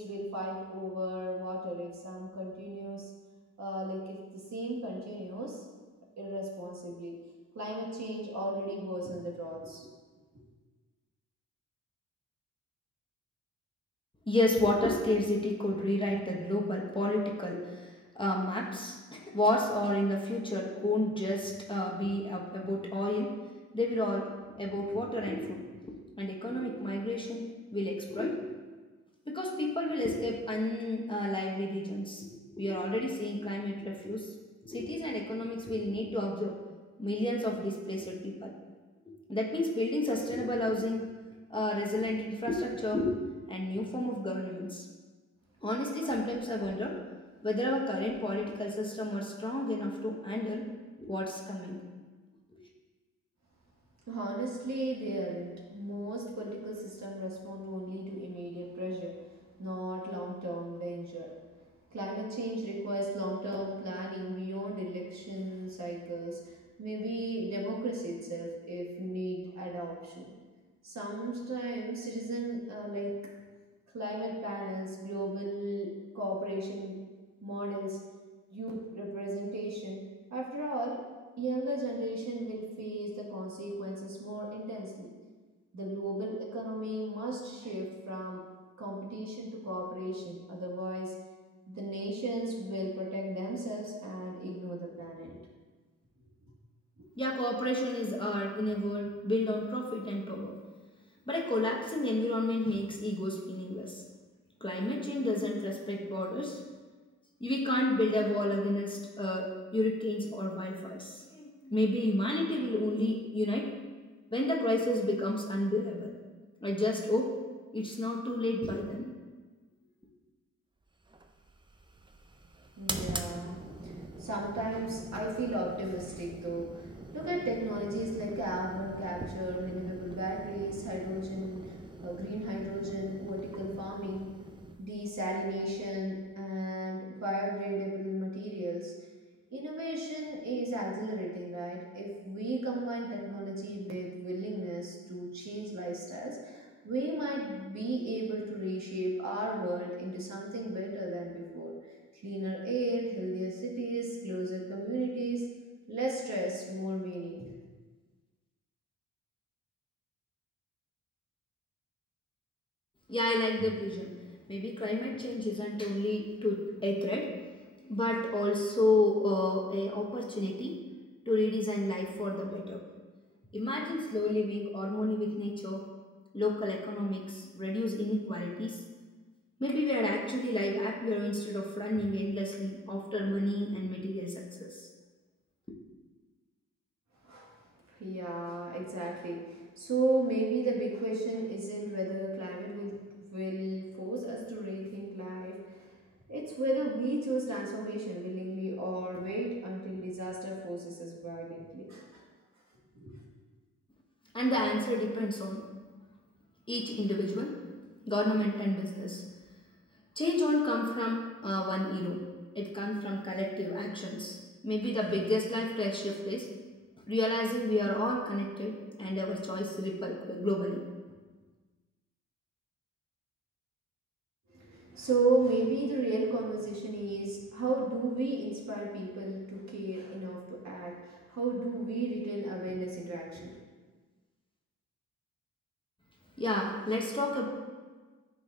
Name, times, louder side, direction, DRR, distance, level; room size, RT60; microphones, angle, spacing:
voice 1, 0.0-3.0 3.6-5.6 6.2-7.1 7.5-9.9 46.0-46.1 54.1-59.1 59.6-61.3 61.9-70.3 70.8-73.1 73.9-76.9 77.4-78.0 78.5-80.0 80.3-81.0 81.4-85.1 85.7-88.4 88.8-91.1 91.7-95.4 122.8-123.6 123.8-131.8 132.0-134.3 134.8-138.9 139.5-151.7 152.2-155.4 155.9-157.6 187.2-187.5 187.9-192.9 193.3-195.8 196.3-202.2 202.9-203.2 224.5-233.5, right 1 dB, 50° right, -3 dB, 1.7 m, -35 dB
voice 2, 14.3-23.3 23.7-24.2 24.6-27.4 27.7-28.4 29.3-34.3 34.6-36.6 37.0-38.5 39.3-41.1 41.5-44.9 45.6-46.9 47.4-50.6 51.0-51.8 97.2-100.5 101.3-104.0 104.6-106.6 107.4-113.7 114.3-116.1 116.6-117.3 117.7-119.1 163.1-164.1 164.5-167.3 167.8-170.8 171.3-172.8 173.5-175.8 176.3-178.8 179.6-184.9 204.3-205.6 206.7-207.6 208.0-209.2 210.2-212.2 212.5-214.4 214.6-216.5 217.1-220.8 236.4-237.4, left 1 dB, 15° left, -2 dB, 1.2 m, -31 dB
sound 1, 121.0-136.3, right 2 dB, 15° right, 0.5 m, -44 dB
9.7 x 4.0 x 2.5 m, 1.3 s
supercardioid pair, 50°, 34 cm